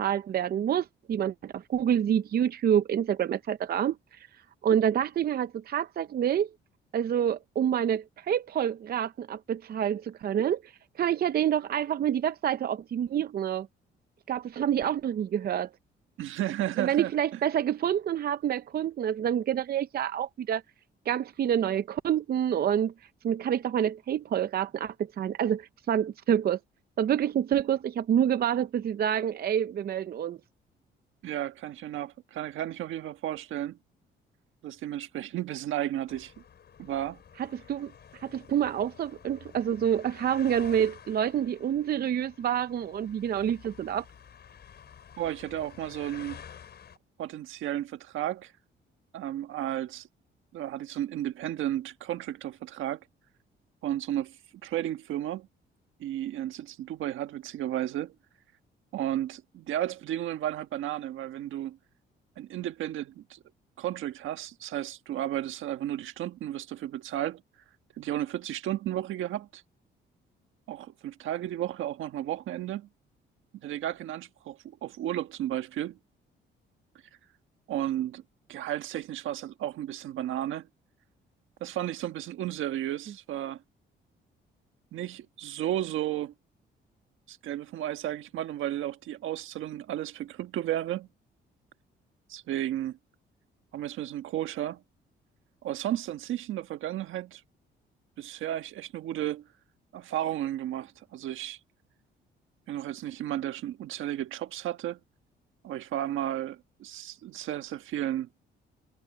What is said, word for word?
bezahlt werden muss, die man halt auf Google sieht, YouTube, Instagram et cetera. Und dann dachte ich mir halt so tatsächlich, also um meine PayPal-Raten abbezahlen zu können, kann ich ja denen doch einfach mal die Webseite optimieren. Ich glaube, das haben die auch noch nie gehört. Und wenn die vielleicht besser gefunden und haben mehr Kunden, also dann generiere ich ja auch wieder ganz viele neue Kunden und somit kann ich doch meine PayPal-Raten abbezahlen. Also es war ein Zirkus. Es war wirklich ein Zirkus. Ich habe nur gewartet, bis sie sagen, ey, wir melden uns. Ja, kann ich mir nach, kann, kann ich mir auf jeden Fall vorstellen, dass es dementsprechend ein bisschen eigenartig war. Hattest du, hattest du mal auch so, also so Erfahrungen mit Leuten, die unseriös waren und wie genau lief das denn ab? Boah, ich hatte auch mal so einen potenziellen Vertrag, ähm, als, da hatte ich so einen Independent Contractor Vertrag von so einer Trading-Firma, die ihren Sitz in Dubai hat, witzigerweise. Und die Arbeitsbedingungen waren halt Banane, weil wenn du ein Independent Contract hast, das heißt, du arbeitest halt einfach nur die Stunden, wirst dafür bezahlt. Der hat ja auch eine vierzig-Stunden-Woche gehabt, auch fünf Tage die Woche, auch manchmal Wochenende. Der hatte gar keinen Anspruch auf, auf Urlaub zum Beispiel. Und gehaltstechnisch war es halt auch ein bisschen Banane. Das fand ich so ein bisschen unseriös. Es war nicht so, so das Gelbe vom Eis, sage ich mal, und weil auch die Auszahlung alles für Krypto wäre. Deswegen haben wir jetzt ein bisschen koscher. Aber sonst an sich in der Vergangenheit bisher echt, echt eine gute Erfahrungen gemacht. Also ich bin noch jetzt nicht jemand, der schon unzählige Jobs hatte, aber ich war einmal sehr, sehr vielen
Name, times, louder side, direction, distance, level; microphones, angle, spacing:
voice 1, 0.0-4.3 4.6-6.5 6.9-10.7 11.0-13.7 14.3-15.7 16.8-20.6 21.1-22.9 23.2-26.6 27.0-30.4 37.5-44.1, right 9 dB, 50° right, 0.6 m, -27 dB
voice 2, 16.2-17.4 31.2-33.8 34.6-36.3 36.8-37.2 45.2-46.4 47.2-48.5 49.1-50.1 50.5-53.0 53.8-55.5 56.0-58.1 58.9-61.8 62.4-63.4 63.8-67.4 68.0-69.6 70.7-72.9 73.6-76.0 77.7-78.2 78.5-80.7 81.6-83.6 84.9-86.3 87.3-91.1 92.3-93.0 93.7-94.8 95.6-97.4 98.2-99.4 99.9-101.6 102.7-105.0 105.6-108.3, right 12 dB, 80° right, 1.5 m, -33 dB
sound 1, 36.1-47.0, left 8 dB, 55° left, 5.3 m, -50 dB
cardioid pair, 90°, 20 cm